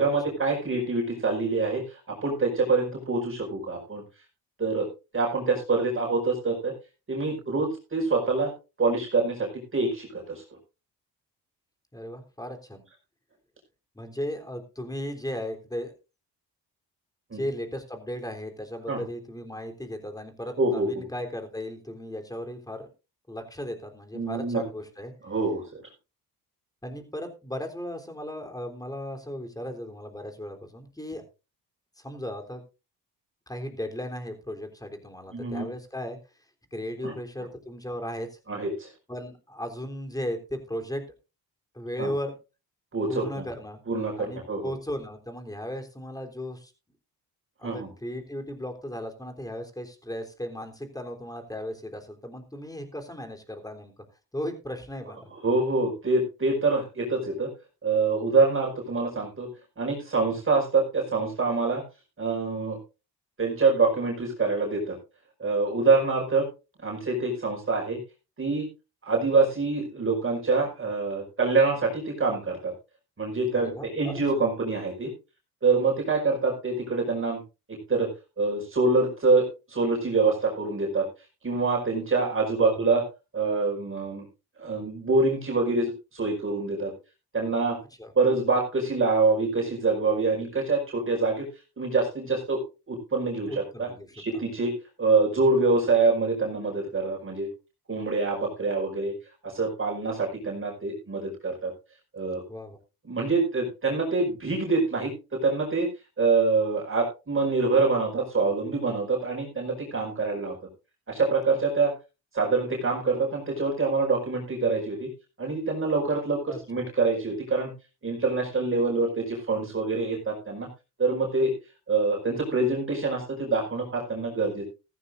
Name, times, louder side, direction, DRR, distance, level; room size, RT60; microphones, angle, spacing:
voice 1, 0.0-4.0 4.6-4.9 5.1-6.7 7.1-8.5 8.8-10.4 17.3-17.4 18.9-19.0 20.6-21.0 24.1-24.6 25.2-25.6 35.3-35.7 37.0-37.1 38.5-38.9 42.0-42.1 42.9-43.2 43.9-44.7 47.6-47.9 55.3-57.5 57.8-59.5 59.8-61.8 62.2-62.8 63.4-65.0 65.4-66.5 66.8-68.0 68.4-68.7 69.0-72.7 73.2-75.1 75.6-77.4 77.7-78.1 78.4-81.1 81.4-83.0 83.3-84.3 84.6-86.9 87.3-87.8 88.2-91.5 91.8-92.6 92.9-93.9 94.1-94.7 95.0-97.5 97.9-99.1 99.4-101.7 102.1-102.4 103.1-105.9 106.2-110.5 111.1-111.9 112.3-115.1 115.4-117.7 118.0-120.7 121.0-121.5 121.9-124.6, right 3 dB, 30° right, -2 dB, 5.3 m, -25 dB
voice 2, 11.9-12.8 14.0-15.9 17.3-22.9 23.3-25.1 26.8-31.2 32.0-32.6 33.5-36.2 36.7-38.4 39.1-41.0 41.7-42.3 43.1-43.8 44.2-46.7 47.6-53.9 54.3-55.3 73.5-74.5 82.6-82.8 88.0-88.1 93.5-94.4 102.5-102.8 116.5-116.6, left 1 dB, 10° left, 4 dB, 3.6 m, -36 dB
15.5 x 14.5 x 2.6 m, 0.30 s
cardioid pair, 75°, 41 cm